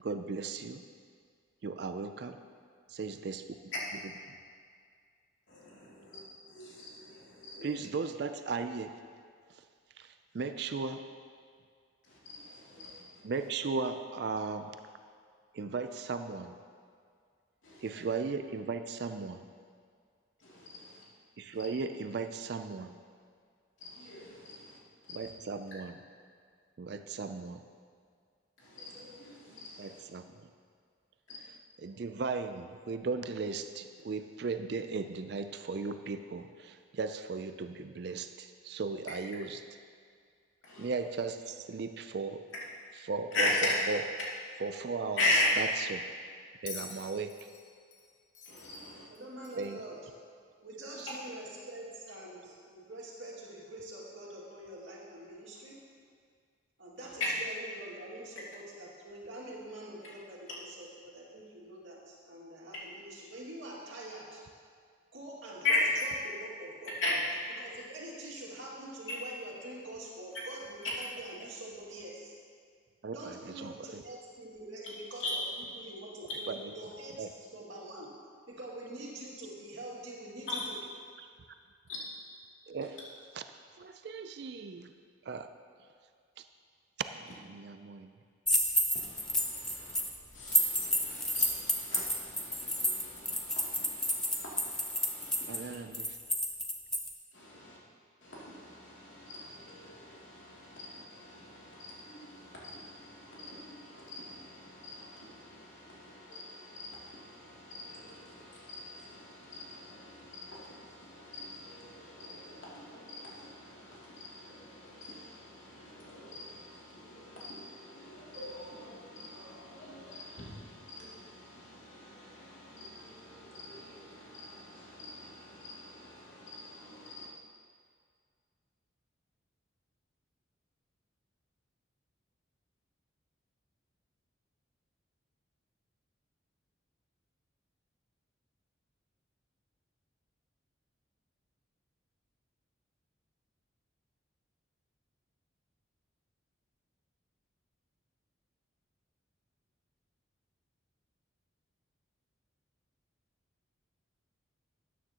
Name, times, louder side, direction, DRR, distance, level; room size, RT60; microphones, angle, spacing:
voice 1, 0.0-0.8 1.6-2.4 3.0-3.4 7.6-8.9 10.0-10.1 10.3-11.0 13.2-14.7 15.5-16.5 17.8-19.4 21.4-22.9 25.1-25.9 26.8-27.6 29.8-30.3 31.8-39.6 40.8-42.4 43.0-43.5 43.9-44.0 44.6-45.2 45.6-46.0 46.6-47.3 49.6-49.8 51.0-51.1 73.0-74.0 76.5-76.6 77.2-77.3 82.7-83.0 83.8-84.9 85.3-85.5 87.5-88.1 95.5-96.1, right 4 dB, 55° right, 9 dB, 0.4 m, -36 dB
voice 2, 5.5-7.9 12.0-13.0 17.6-18.0 20.4-21.0 21.5-21.7 23.8-24.8 25.1-25.3 28.6-30.0 31.3-31.4 40.6-40.9 43.3-43.7 45.2-45.5 48.5-49.0 57.0-57.2 65.6-66.0 67.0-67.3 69.1-69.2 70.9-71.0 75.2-75.3 80.5-80.6 88.9-90.0 90.3-95.8 97.3-97.8 98.2-127.3, left 2 dB, 75° left, -6 dB, 2.7 m, -39 dB
Bell, 46.7-49.8 51.0-51.1, left 5 dB, 40° left, 1.3 m, -47 dB
voice 3, 49.1-50.0 50.6-55.8 56.8-64.4 65.1-66.9 67.6-72.3 73.1-75.4 75.8-78.1 78.5-80.6, right 1 dB, 70° right, -5 dB, 2.3 m, -45 dB
sound 1, 88.5-90.1 90.5-97.1, equal, 5° left, 0.5 m, -30 dB
13.0 x 9.3 x 2.9 m, 2.1 s
head